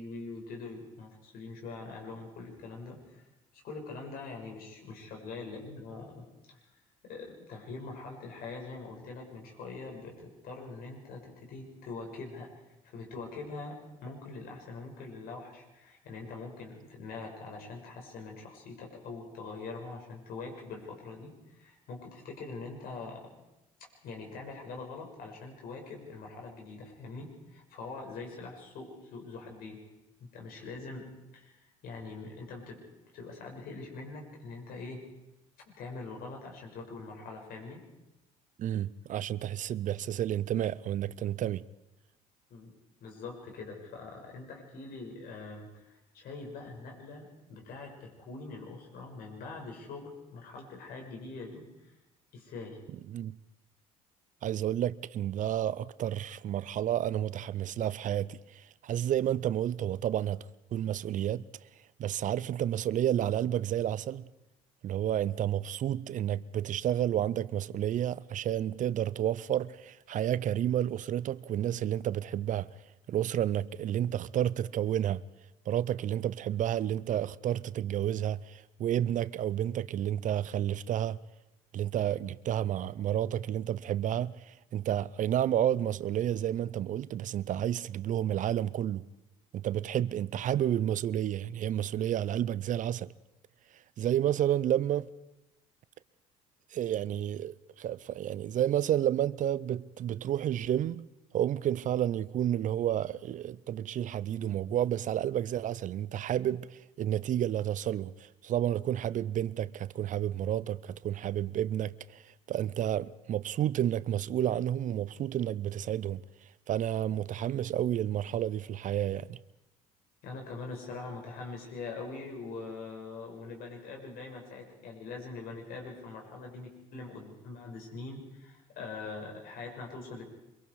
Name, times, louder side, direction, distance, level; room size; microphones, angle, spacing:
voice 1, 0.0-3.3 3.5-6.6 7.0-12.5 12.8-13.7 14.0-23.2 24.0-29.8 30.3-31.0 31.3-32.8 33.1-35.0 35.8-37.8 42.5-42.7 43.0-52.0 52.3-52.8 120.2-130.2, left 3 dB, 60° left, 6.3 m, -43 dB
voice 2, 38.6-41.6 53.1-53.4 54.4-60.4 60.7-61.4 62.0-64.2 64.8-72.7 73.1-75.2 75.7-81.2 81.7-89.0 89.5-93.1 94.0-95.1 96.7-101.0 101.3-112.2 112.5-116.2 116.7-119.4, right 11 dB, 50° right, 0.6 m, -30 dB
25.0 x 23.0 x 4.9 m
hypercardioid pair, 65°, 17 cm